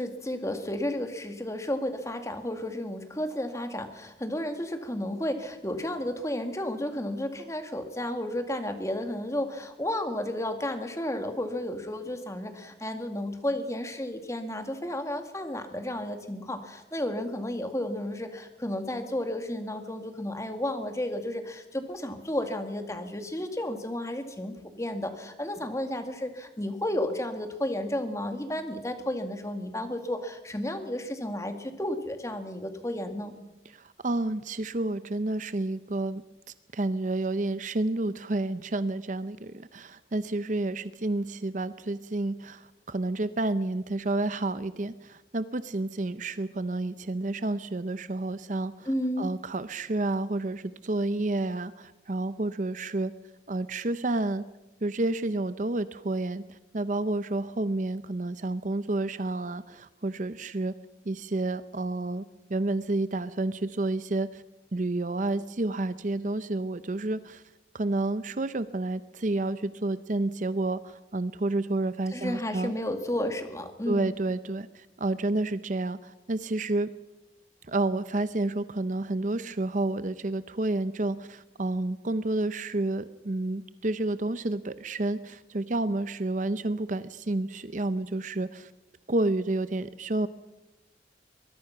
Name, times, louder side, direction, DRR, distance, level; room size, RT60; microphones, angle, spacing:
voice 1, 0.0-33.3 48.9-49.3 72.1-74.1, left 1 dB, 15° left, 7 dB, 2.1 m, -32 dB
voice 2, 33.7-36.2 36.7-48.9 49.2-53.1 53.5-54.4 54.8-60.7 61.1-62.2 62.5-64.4 64.7-67.4 67.7-72.7 73.9-76.9 77.7-88.7 89.1-90.3, right 2 dB, 45° right, 14 dB, 0.7 m, -30 dB
23.5 x 20.5 x 5.9 m, 1.0 s
head